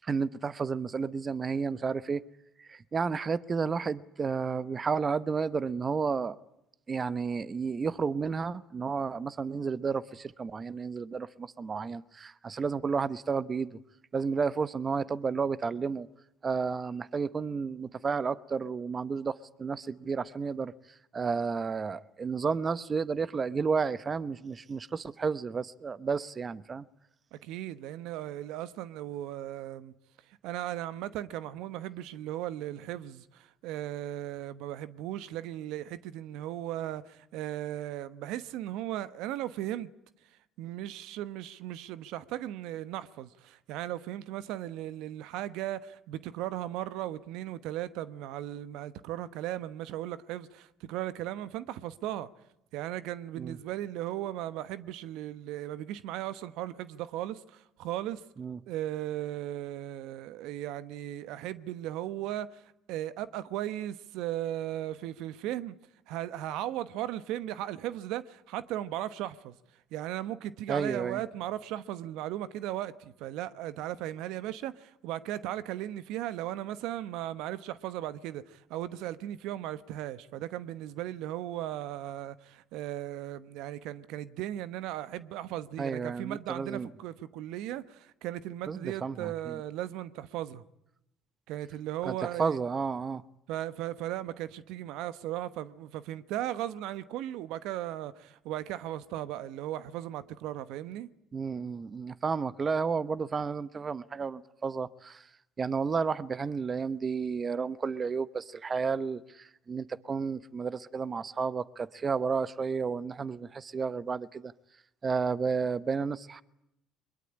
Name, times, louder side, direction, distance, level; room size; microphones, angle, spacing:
voice 1, 0.0-2.2 2.6-6.4 6.9-13.8 14.1-16.1 16.4-20.7 21.1-26.9 53.4-53.6 58.4-58.6 70.7-71.2 85.8-86.9 88.7-89.6 92.1-93.2 101.3-105.3 105.6-114.5 115.0-116.4, right 5 dB, 35° right, 1.0 m, -32 dB
voice 2, 27.3-29.9 30.4-39.9 40.6-52.3 52.7-58.2 58.7-65.7 66.1-69.5 69.9-90.6 91.5-92.6 93.5-101.1, right 13 dB, 70° right, 1.1 m, -37 dB
22.5 x 22.0 x 9.7 m
hypercardioid pair, 65°, 0 cm